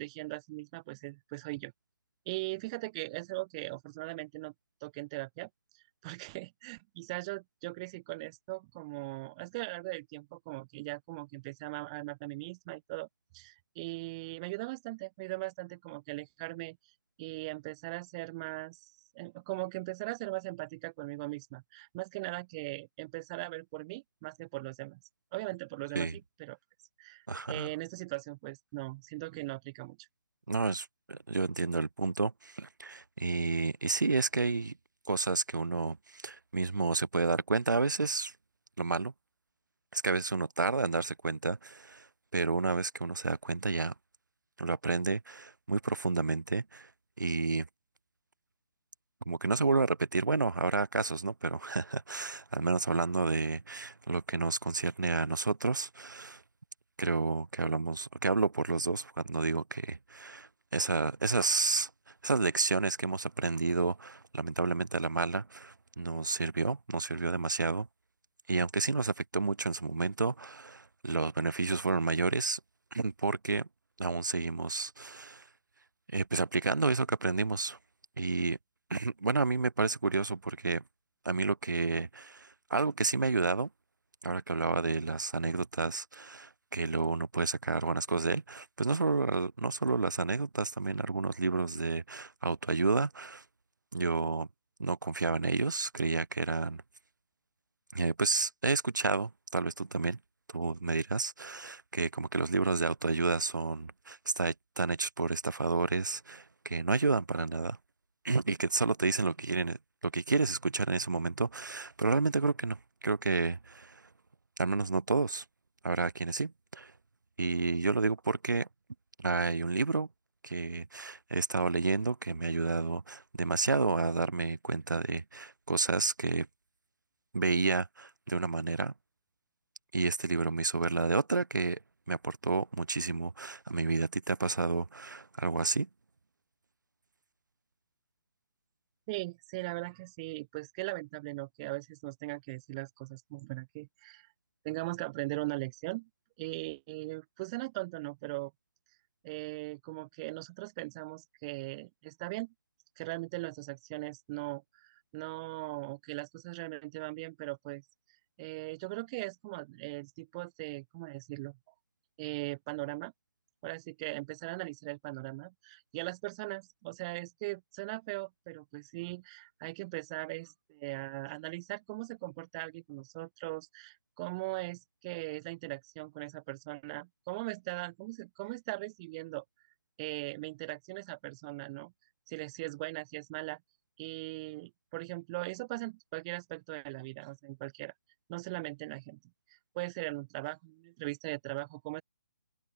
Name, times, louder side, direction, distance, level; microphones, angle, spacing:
voice 1, 0.0-1.7 2.3-4.5 4.8-5.5 6.0-13.1 13.3-16.8 17.2-25.0 25.3-26.6 27.0-30.1 139.1-144.3 144.6-146.1 146.4-148.5 149.2-152.5 153.0-157.8 158.4-161.6 162.2-163.1 163.6-179.4 180.0-181.9 182.3-183.6 184.0-187.9 188.3-189.2 189.7-192.0, right 22 dB, 20° right, 0.4 m, -39 dB
voice 2, 27.3-27.7 30.5-34.8 35.1-38.3 38.8-39.1 39.9-42.1 42.3-43.9 44.6-46.9 47.2-47.7 49.3-56.4 57.0-61.9 62.2-67.9 68.5-72.6 72.9-73.7 74.0-75.4 76.1-77.8 78.2-78.6 78.9-80.8 81.2-83.7 84.2-93.4 93.9-94.5 94.8-96.8 97.9-100.2 100.5-107.8 108.2-109.8 110.0-114.0 114.6-115.4 115.8-116.9 117.4-118.7 119.2-120.1 120.4-126.5 127.3-128.9 129.9-131.8 132.1-135.9, right 4 dB, 80° right, 0.7 m, -30 dB
figure-of-eight pair, 145°, 10 cm